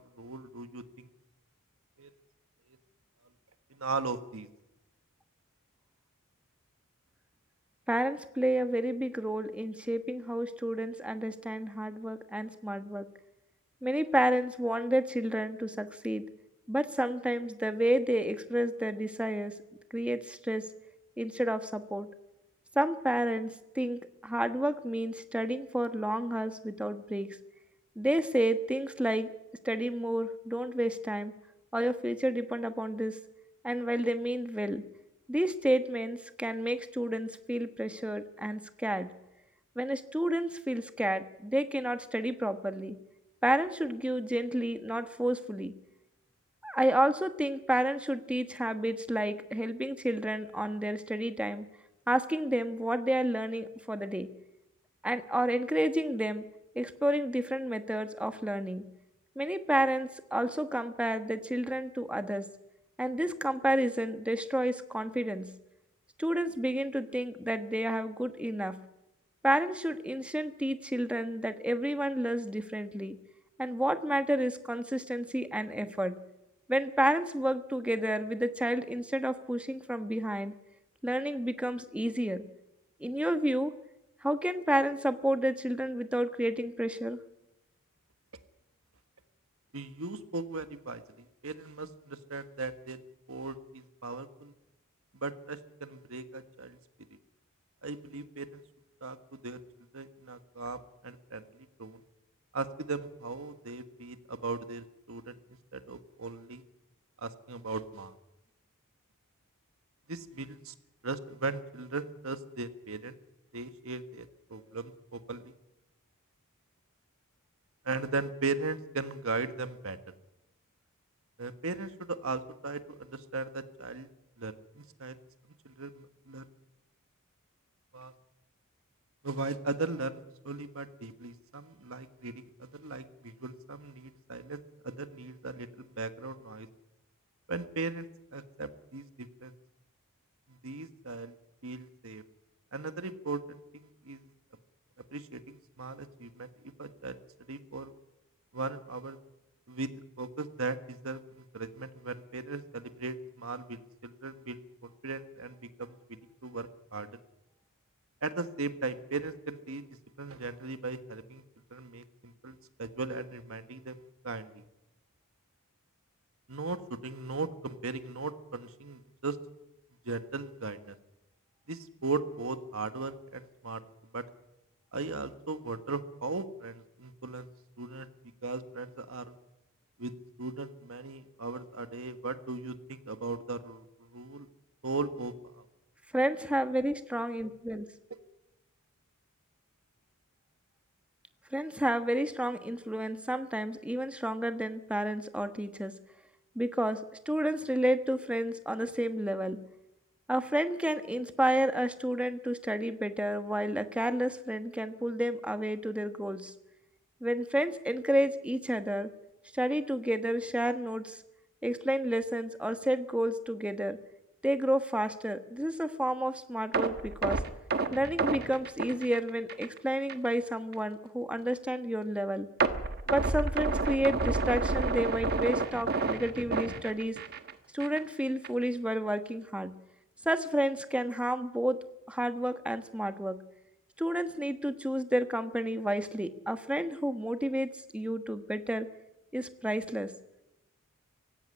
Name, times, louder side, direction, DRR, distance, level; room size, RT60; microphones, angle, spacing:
voice 1, 0.2-1.1 2.0-2.1 3.8-4.5 89.7-93.0 93.3-94.5 95.1-96.8 97.8-98.6 99.0-99.6 99.9-101.4 101.8-102.0 102.5-105.3 105.7-106.6 107.2-108.1 110.1-110.7 111.0-113.1 113.5-115.5 117.8-120.0 121.4-124.1 124.4-125.2 125.6-126.5 127.9-128.1 129.2-134.6 134.8-136.7 137.5-138.1 138.3-139.5 140.5-141.3 141.6-142.2 142.7-144.2 145.1-146.5 146.8-147.2 147.5-147.9 148.5-149.2 149.7-157.1 158.2-159.8 160.2-161.4 161.7-164.6 166.5-169.4 170.0-170.9 171.7-173.8 174.1-174.2 174.9-177.5 177.8-178.1 178.4-179.3 180.0-180.1 180.4-184.5 184.8-185.6, right 3 dB, 65° right, 11 dB, 1.5 m, -38 dB
voice 2, 7.9-13.0 13.8-16.2 16.7-19.5 19.9-20.7 21.2-22.1 22.7-27.4 28.0-29.3 29.6-31.3 31.7-33.2 33.6-34.8 35.3-39.1 39.7-43.0 43.4-45.7 46.6-51.6 52.1-54.3 55.0-56.5 56.7-58.8 59.3-62.5 63.0-65.5 66.2-68.8 69.4-73.2 73.6-76.1 76.7-80.5 81.0-82.4 83.0-83.7 84.2-87.2 186.1-187.9 191.5-196.0 196.5-199.6 200.3-206.5 207.2-209.1 209.5-211.2 211.6-214.0 214.4-217.4 217.9-222.5 223.1-227.2 227.7-229.7 230.2-231.8 232.1-233.4 234.0-238.9 239.3-240.1, right 1 dB, 5° right, 9 dB, 1.2 m, -30 dB
sound 1, 216.7-219.8 220.1-220.3 220.7-220.8 222.6-227.5 227.8-228.0 228.4-228.5, right 3 dB, 45° right, 1.4 m, -30 dB
18.0 x 16.5 x 9.9 m, 0.89 s
head